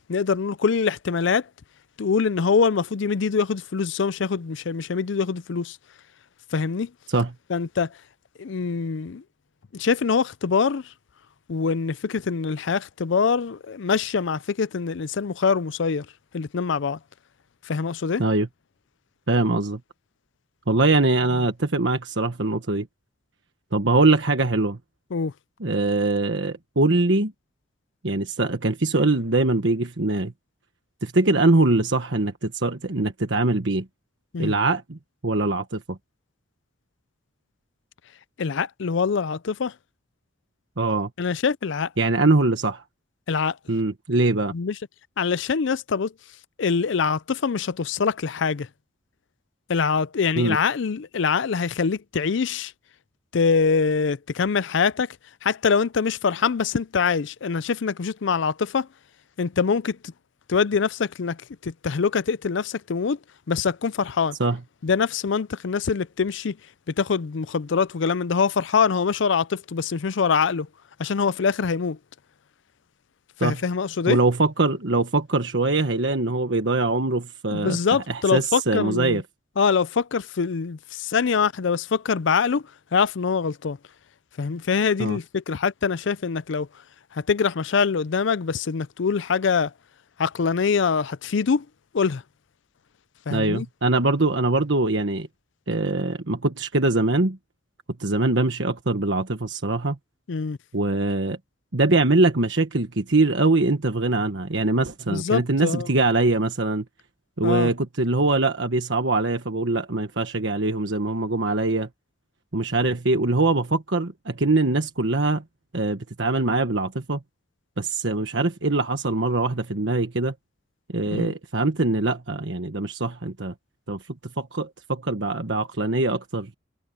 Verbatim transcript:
نقدر نقول كل الاحتمالات تقول ان هو المفروض يمد ايده ياخد الفلوس، بس هو مش هياخد مش مش هيمد ايده ياخد الفلوس. فاهمني؟ صح. فانت شايف ان هو اختبار، وان فكره ان الحياه اختبار ماشيه مع فكره ان الانسان مخير ومسير الاتنين مع بعض. فاهم اقصد ايه؟ ايوه فاهم قصدك. والله يعني انا اتفق معاك الصراحه في النقطه دي. طب هقول لك حاجه حلوه. قول. أه... قول لي يعني الس... كان في سؤال دايما بيجي في دماغي، تفتكر انه اللي صح انك تتصر... انك تتعامل بيه، مم. العقل ولا العاطفه؟ العقل ولا العاطفه؟ اه انا شايف العقل. يعني انه اللي صح العقل امم ليه بقى؟ مش علشان يا اسطى بص، ال- العاطفه مش هتوصلك لحاجه. العاط... يعني امم العقل العقل هيخليك تعيش، ت... تكمل حياتك حتى لو انت مش فرحان بس انت عايش. انا شايف انك مشيت مع العاطفة انت ممكن ت... تودي نفسك انك تتهلكة، تقتل نفسك، تموت، بس هتكون فرحان. صح ده نفس منطق الناس اللي بتمشي بتاخد مخدرات وكلام من ده. هو فرحان، هو ماشي ورا عاطفته بس مش ماشي ورا عقله، عشان هو في الاخر هيموت. فا- صح. فاهم اقصد ايه؟ ولو فكر لو فكر شويه هيلاقي ان هو بيضيع عمره في في بالظبط. لو احساس فكر مزيف. اه لو فكر في ال- في ثانية واحدة بس فكر بعقله هيعرف ان هو غلطان. فاهم؟ فهي دي اه الفكرة. حتى انا شايف انك لو هتجرح مشاعر اللي قدامك بس انك تقول حاجة عقلانية هتفيده قولها. ايوه. فاهمني؟ انا برضو انا برضو يعني آه ما كنتش كده زمان. كنت زمان بمشي اكتر بالعاطفه الصراحه، امم وده بيعمل لك مشاكل كتير قوي انت في غنى عنها. يعني مثلا كانت بالظبط. الناس اه بتيجي عليا مثلا، اه وكنت اللي هو لا بيصعبوا عليا، فبقول لا ما ينفعش اجي عليهم زي ما هم جم عليا ومش عارف ايه، واللي هو بفكر اكن الناس كلها آه، بتتعامل معايا بالعاطفة. بس مش عارف ايه اللي حصل مرة واحدة في دماغي كده. مم. آه، فهمت ان لا، يعني ده مش صح. انت انت المفروض تفكر تفكر بع- بعقلانية اكتر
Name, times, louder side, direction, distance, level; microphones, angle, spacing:
voice 1, 0.1-1.4 2.0-5.8 6.5-6.9 7.5-7.9 8.4-9.2 9.7-10.8 11.5-16.1 16.3-17.0 17.7-18.2 25.1-25.3 34.3-34.5 38.4-39.7 41.2-41.9 43.3-43.6 44.5-44.7 45.2-46.1 46.6-48.7 49.7-52.7 53.3-55.1 55.4-58.9 59.4-60.0 60.5-61.4 61.6-63.2 63.5-64.4 64.8-66.6 67.0-70.7 71.0-72.0 73.4-74.2 77.5-79.2 79.6-82.6 82.9-83.8 84.4-86.7 87.2-89.7 90.2-91.6 91.9-92.2 93.3-93.7 100.3-100.6 105.1-105.9 107.4-107.7 121.1-121.3, left 5 dB, 70° left, 0.5 m, -24 dB
voice 2, 19.3-19.8 20.7-22.9 23.7-24.8 25.6-27.3 28.0-30.3 31.0-33.8 34.4-36.0 40.8-41.1 42.0-42.8 43.7-44.5 50.4-50.6 64.4-64.6 73.4-73.6 74.1-79.2 85.0-85.2 93.3-95.3 95.7-97.4 98.0-100.0 100.7-101.4 101.7-106.8 107.4-111.9 112.5-115.4 115.7-117.2 117.8-120.3 120.9-123.5 123.9-124.0 124.4-126.5, right 2 dB, 65° right, 1.4 m, -23 dB
head